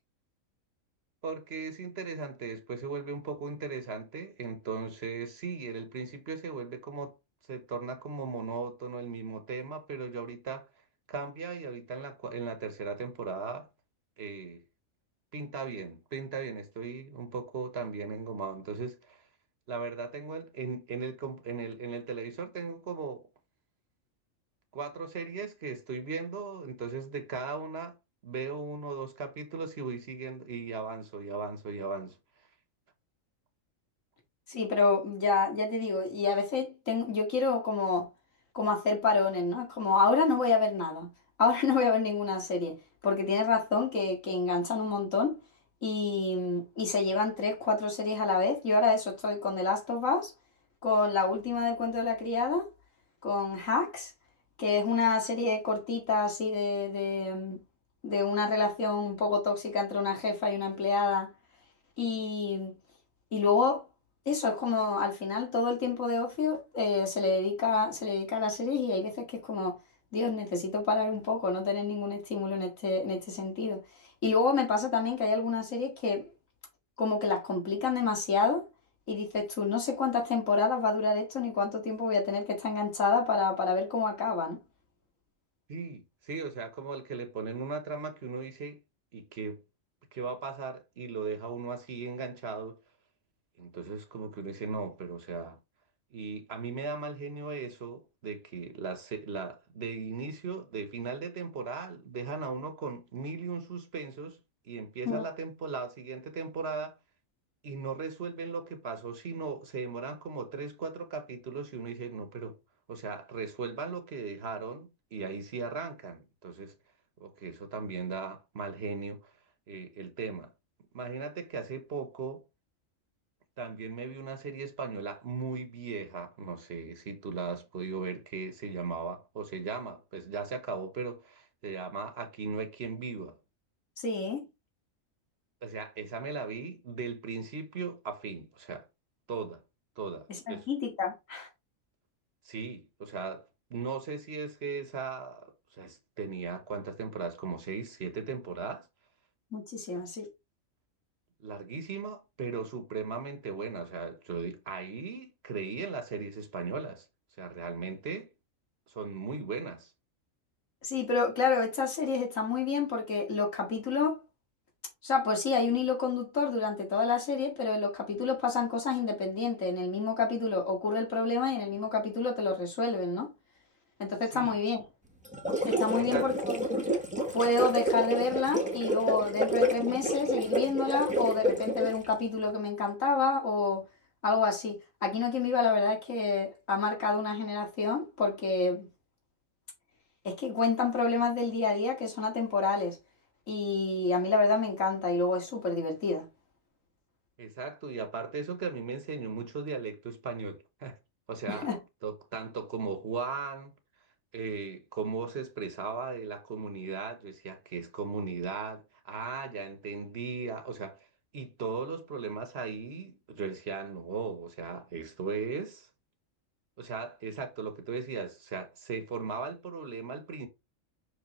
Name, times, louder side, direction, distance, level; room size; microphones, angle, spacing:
voice 1, 1.2-7.1 7.5-10.7 11.1-13.7 14.2-14.6 15.3-19.2 19.7-23.3 24.7-28.0 28.2-32.2 85.7-88.8 89.1-89.6 90.1-92.8 93.6-95.6 96.1-104.4 104.6-107.0 107.6-112.6 112.9-116.7 117.2-119.3 119.7-120.5 120.9-122.4 123.6-133.4 135.6-138.9 139.3-139.6 140.0-140.7 142.4-148.9 149.9-150.0 151.4-157.0 157.4-158.3 158.9-159.9 174.3-174.5 175.9-176.3 197.4-201.0 201.3-201.7 202.0-203.7 204.3-211.1 211.3-215.9 216.8-220.5, right 5 dB, 55° right, 1.3 m, -37 dB
voice 2, 34.5-38.1 38.5-41.1 41.4-42.8 43.0-45.4 45.8-50.3 50.8-52.7 53.2-54.1 54.6-57.6 58.0-61.3 62.0-62.7 63.3-63.8 64.3-69.7 70.1-73.8 74.2-76.3 77.0-78.6 79.1-84.6 105.1-105.2 134.0-134.4 140.5-141.5 149.5-150.3 160.8-164.2 165.0-173.3 174.0-174.8 175.6-176.9 177.3-183.8 184.2-188.9 190.2-193.0 193.5-196.2 201.5-201.8, left 4 dB, 85° left, 2.4 m, -28 dB
sound 1, 175.2-182.0, equal, 5° right, 1.2 m, -29 dB
6.1 x 5.0 x 3.1 m
omnidirectional pair, 1.3 m